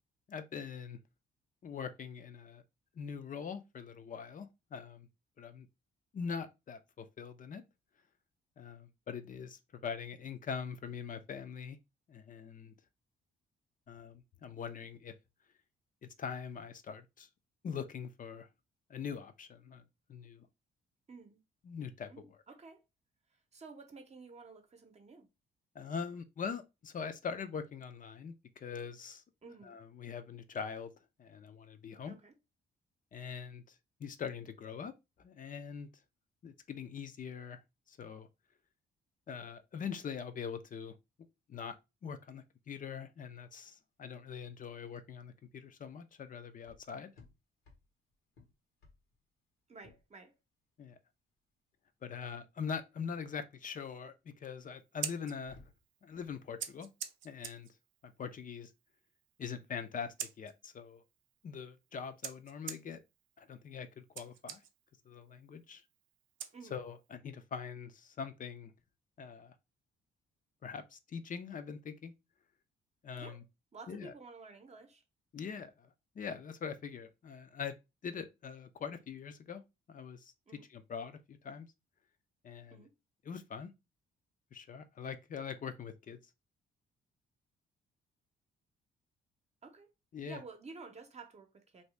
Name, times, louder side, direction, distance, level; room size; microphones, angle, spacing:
voice 1, 0.3-1.0 1.6-2.6 2.9-5.1 5.4-5.7 6.1-7.6 8.6-11.8 12.1-12.7 13.9-15.1 16.0-17.3 17.6-18.5 18.9-19.8 20.1-20.5 21.6-22.1 25.7-29.2 29.6-30.9 31.2-32.2 33.1-33.7 34.0-34.9 35.2-35.9 36.4-37.6 37.9-38.3 39.3-41.0 41.5-41.8 42.0-47.1 50.8-51.0 52.0-55.6 56.0-56.9 57.2-57.7 58.0-58.7 59.4-61.0 61.4-63.0 63.4-64.6 65.1-65.8 66.7-68.7 69.2-69.5 70.6-72.1 73.0-73.4 73.9-74.1 75.3-77.7 78.0-79.6 79.9-80.3 80.7-81.7 82.4-82.9 83.2-83.7 84.5-86.2 90.1-90.4, left 6 dB, 40° left, 0.5 m, -43 dB
voice 2, 21.1-21.4 22.1-22.8 23.5-25.3 29.4-29.8 32.1-32.3 49.7-50.3 66.5-66.8 73.2-73.4 73.7-75.0 80.5-80.7 82.7-82.9 89.6-89.9 90.2-91.8, right 4 dB, 35° right, 0.8 m, -52 dB
sound 1, 43.8-62.0, left 4 dB, 85° left, 1.2 m, -67 dB
Scissors, 54.8-67.1, right 9 dB, 75° right, 0.5 m, -48 dB
2.7 x 2.7 x 3.3 m
cardioid pair, 90°, 20 cm